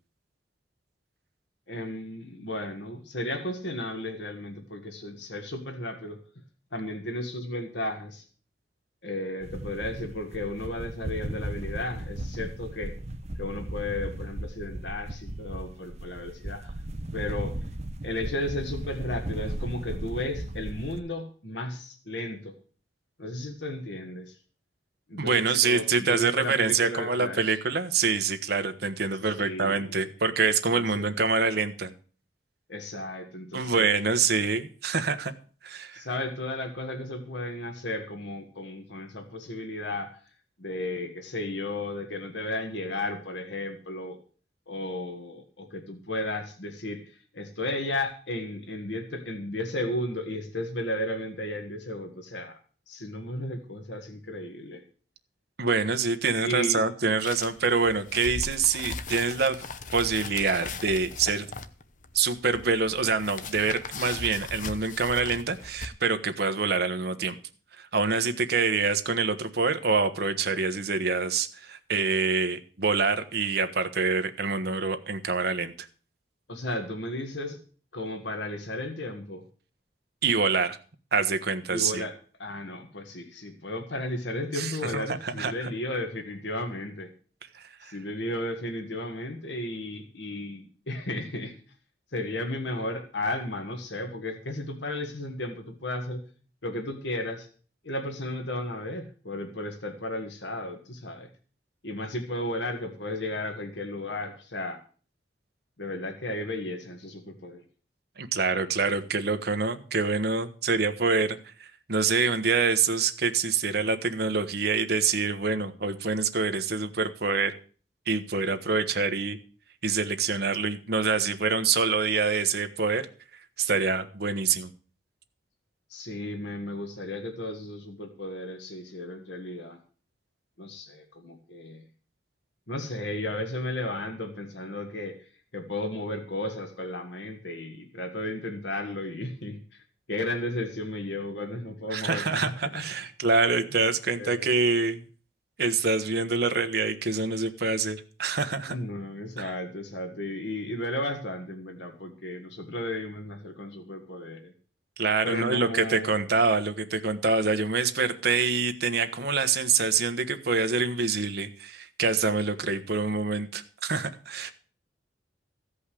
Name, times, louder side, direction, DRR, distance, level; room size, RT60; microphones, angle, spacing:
voice 1, 1.7-6.2 6.7-8.2 9.0-12.9 13.4-16.7 17.1-17.6 18.0-22.5 23.2-24.4 25.1-27.6 29.4-29.8 30.7-31.1 32.7-33.9 35.9-40.1 40.6-44.2 44.7-52.6 52.9-54.8 56.4-56.8 76.5-77.6 77.9-79.4 81.7-87.1 87.8-91.6 92.1-96.2 96.6-97.5 97.8-101.3 101.8-104.8 105.8-107.6 125.9-129.8 130.6-131.8 132.7-135.2 135.5-139.8 140.1-142.9 144.2-144.5 148.7-154.5 155.2-156.2, left 1 dB, 85° left, 5 dB, 1.7 m, -34 dB
sound 1, 9.4-21.0, right 1 dB, 40° right, 0.9 m, -36 dB
voice 2, 25.2-31.9 33.5-35.3 35.6-36.0 55.6-59.7 59.9-61.5 62.1-67.3 67.8-75.7 80.2-80.8 81.1-82.0 84.5-85.7 87.5-88.0 108.2-117.5 118.1-119.4 119.8-123.0 123.6-124.7 141.9-145.0 145.6-148.7 149.4-149.5 155.0-164.5, right 4 dB, 65° right, 9 dB, 1.2 m, -26 dB
sound 2, 57.2-65.9, left 4 dB, 45° left, 0.9 m, -39 dB
15.0 x 5.5 x 8.4 m, 0.41 s
head